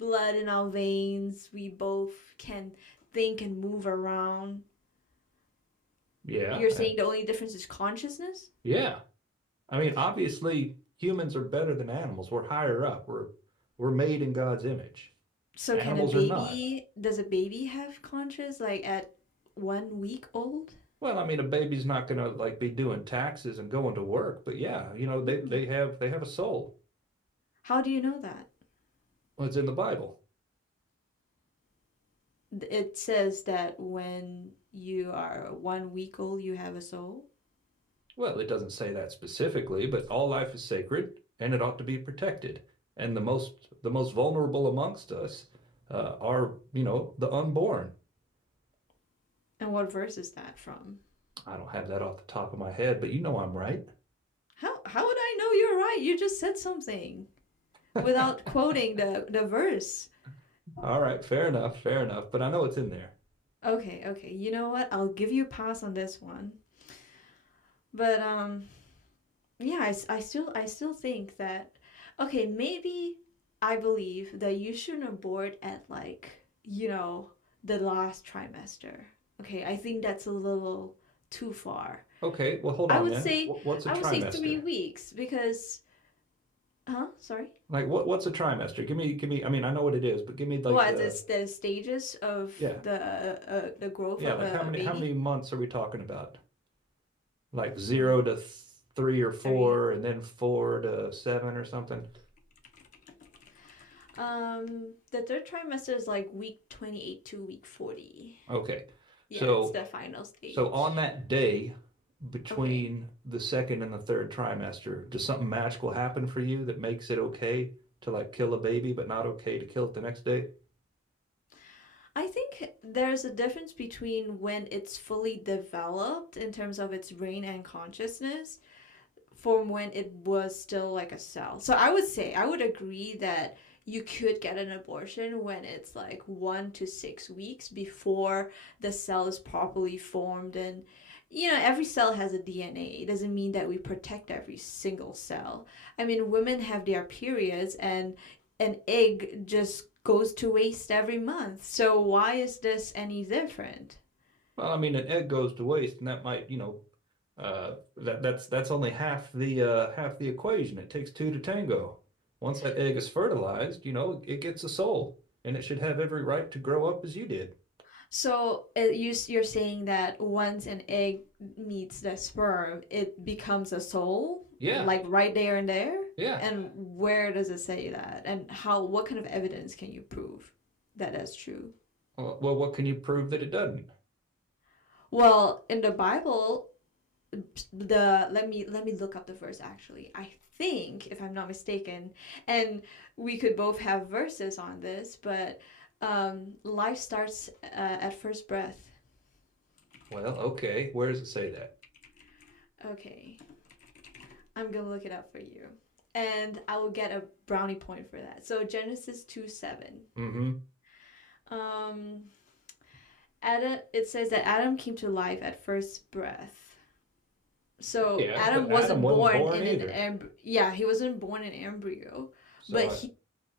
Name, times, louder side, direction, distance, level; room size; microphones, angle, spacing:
voice 1, 0.0-4.6 6.5-8.5 15.6-19.0 19.6-20.7 25.2-25.6 27.6-28.4 32.5-37.2 49.6-51.0 54.6-57.2 58.0-60.1 60.8-60.9 63.6-66.5 66.8-67.2 67.9-68.7 69.6-73.1 73.6-76.4 76.6-77.2 77.6-79.1 79.4-80.9 81.3-82.0 82.9-85.8 86.9-87.5 90.7-95.0 97.9-98.1 99.4-99.7 103.6-106.5 106.8-108.4 109.3-109.4 109.7-110.6 112.5-112.9 121.6-129.0 129.4-153.8 167.9-174.4 174.8-176.0 176.4-180.5 181.0-181.7 185.1-186.6 187.3-190.3 190.6-198.7 202.8-203.4 204.1-205.8 206.1-210.0 211.0-211.3 211.5-212.3 213.4-216.5 217.8-223.1, left 3 dB, 45° left, 0.3 m, -31 dB
voice 2, 6.2-6.9 8.6-9.0 9.7-10.7 11.0-13.3 13.8-15.1 15.7-16.5 21.0-26.7 29.4-30.1 38.2-41.1 41.4-42.6 43.0-43.5 43.8-45.4 45.9-47.9 51.5-53.8 57.9-58.1 60.3-60.4 60.7-63.1 82.2-84.6 87.7-91.1 92.6-92.8 94.2-96.3 97.5-98.6 99.0-102.1 108.5-108.8 109.3-109.7 110.5-111.8 112.2-117.7 118.0-120.5 154.6-156.8 157.4-162.0 162.4-165.1 165.4-167.5 174.6-174.9 176.2-176.4 182.2-183.8 200.1-201.7 210.2-210.5 218.2-220.0 222.6-223.0, right 1 dB, 25° right, 0.5 m, -30 dB
2.6 x 2.3 x 2.5 m
head